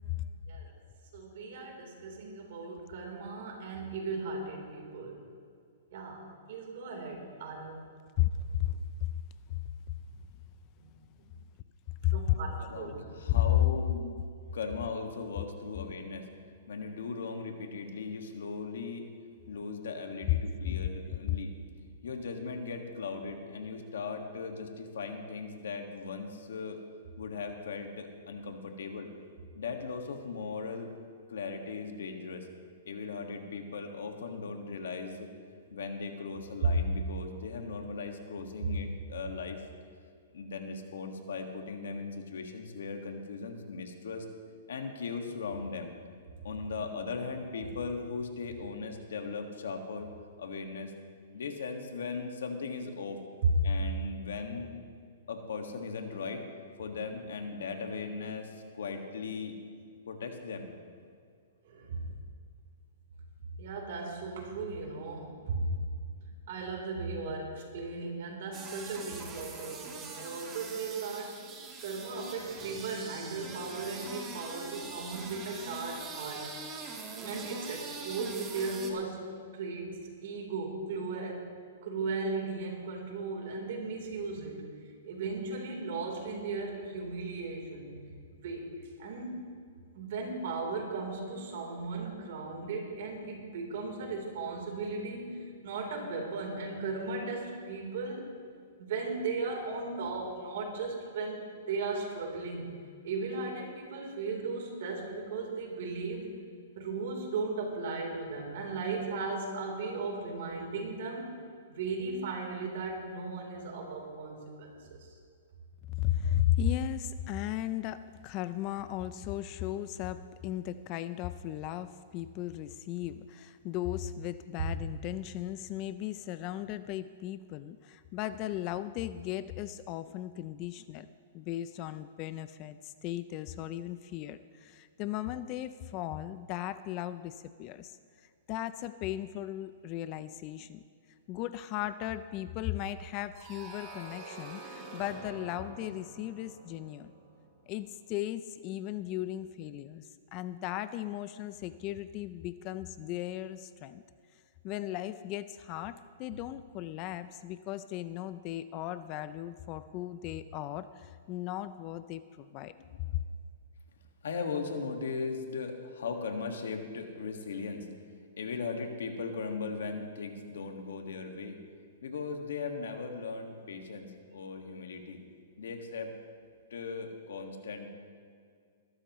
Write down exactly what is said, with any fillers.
Yes, so we are discussing about karma and evil-hearted people. Yeah, please go ahead, Arun from Karma. about how karma also works through awareness. When you do wrong repeatedly, you slowly lose the ability to clearly. Your judgment gets clouded, and you start uh, justifying things that once uh, would have felt uncomfortable. That loss of moral clarity is dangerous. Evil-hearted people often don't realize when they cross a line because they have normalized crossing it uh, life then responds by putting them in situations where confusion, mistrust, and chaos surround them. On the other hand, people who stay honest develop sharper awareness. They sense when something is off and when a person isn't right for them, and that awareness quietly protects them. Yeah, that's so true, you know. I love the way you are explaining, and that's such a deep topic. I also feel that karma affects people mental power and give power to someone with a dark heart. When it's exposed, their worst traits, ego, cruel, cruelty, and control, and they misuse it, eventually lost in their humiliation way. And when power comes to someone grounded and it becomes a responsibility, not a weapon, and karma tests people when they are on top, not just when they are struggling. Evil hearted people fail those tests because they believe rules don't apply to them, and life has a way of reminding them very finally that no one is above consequences. Yes, and karma also shows up in the kind of love people receive. Those with bad intentions may be surrounded by people, but the love they get is often conditional, based on benefits, status, or even fear. The moment they fall, that love disappears. That's a painful realization. Good hearted people might have fewer connections, but the love they received is genuine. It stays even during failures, and that emotional security becomes their strength. When life gets hard, they don't collapse because they know they are valued for who they are, not what they provide. I have also noticed how karma shaped resilience. Evil hearted people crumble when things don't go their way because they have never learned patience or humility. They accept uh, constant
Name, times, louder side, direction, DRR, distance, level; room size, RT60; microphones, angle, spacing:
voice 1, 1.1-5.2 5.9-7.8 10.8-10.9 11.2-11.3 12.1-13.0 61.7-62.0 63.6-65.7 66.5-71.4 71.8-76.4 77.2-79.3 79.5-81.5 81.8-84.6 85.0-87.9 88.4-89.4 89.9-98.3 98.8-102.8 103.0-106.3 106.8-111.4 111.7-115.0 124.6-124.7, right 4 dB, 60° right, 1 dB, 3.6 m, -37 dB
voice 2, 8.2-9.1 9.5-9.6 12.0-12.1 13.3-13.4 20.6-20.8 116.0-131.1 131.3-137.9 138.5-140.8 141.3-147.1 147.7-150.1 150.3-154.0 154.6-162.7 163.0-163.1, left 12 dB, 35° left, 13 dB, 0.5 m, -36 dB
voice 3, 12.6-14.2 14.5-16.3 16.7-19.0 19.5-21.8 22.0-26.8 27.2-29.1 29.6-30.9 31.3-32.5 32.9-35.3 35.7-39.6 40.3-44.2 44.7-45.9 46.4-50.1 50.4-50.9 51.3-53.2 53.6-54.8 55.3-56.4 56.8-59.6 60.1-60.7 162.9-163.0 164.2-167.9 168.4-171.6 172.0-175.2 175.6-176.1 176.7-177.9, left 4 dB, 80° left, 4 dB, 1.8 m, -38 dB
Trapped Fly, 68.5-78.9, right 4 dB, 20° right, 1.7 m, -43 dB
sound 1, 143.3-148.0, right 2 dB, 35° right, 3.9 m, -47 dB
21.0 x 12.5 x 3.1 m, 2.1 s
hypercardioid pair, 145°, 0 cm